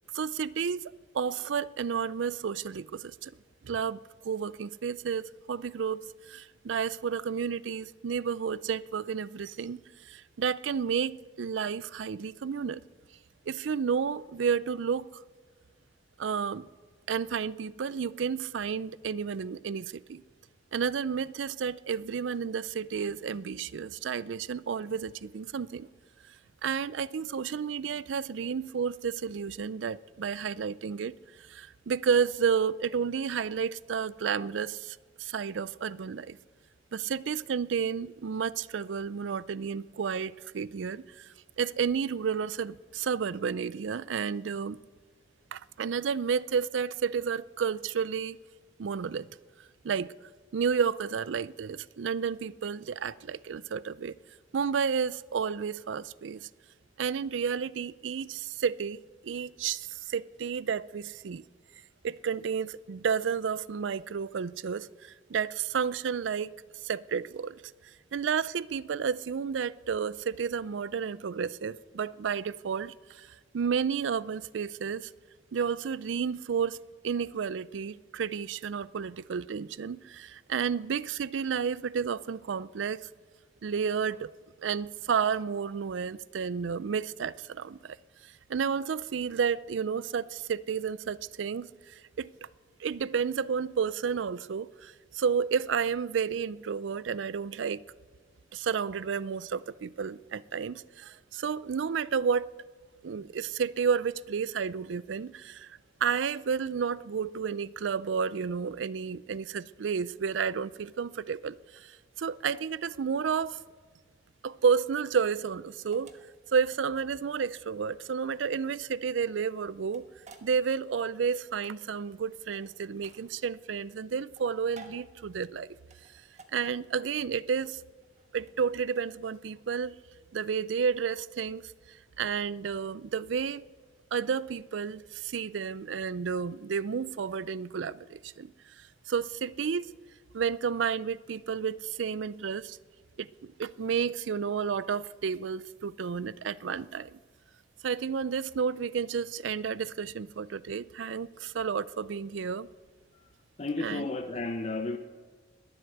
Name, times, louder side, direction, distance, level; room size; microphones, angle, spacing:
voice 1, 0.1-3.3 3.6-6.0 6.3-12.8 13.5-15.2 16.2-16.7 17.1-20.2 20.7-25.9 26.6-31.2 31.5-36.4 36.9-44.8 45.5-48.4 48.8-49.3 49.8-50.1 50.5-54.1 54.5-56.5 57.0-61.4 62.0-67.6 68.1-73.3 73.5-75.1 75.5-76.8 77.0-83.1 83.6-84.3 84.6-88.0 88.2-92.5 92.8-97.8 98.5-102.5 103.0-113.6 114.4-116.1 116.5-120.1 120.4-125.7 126.5-127.8 128.3-130.0 130.3-133.6 134.1-139.9 140.3-142.8 143.2-147.2 147.8-152.7 153.8-154.1, right 6 dB, 90° right, 0.4 m, -31 dB
sound 1, 114.2-129.6, right 4 dB, 40° right, 1.2 m, -56 dB
voice 2, 153.6-155.0, left 3 dB, 35° left, 0.6 m, -33 dB
21.0 x 7.9 x 7.9 m
head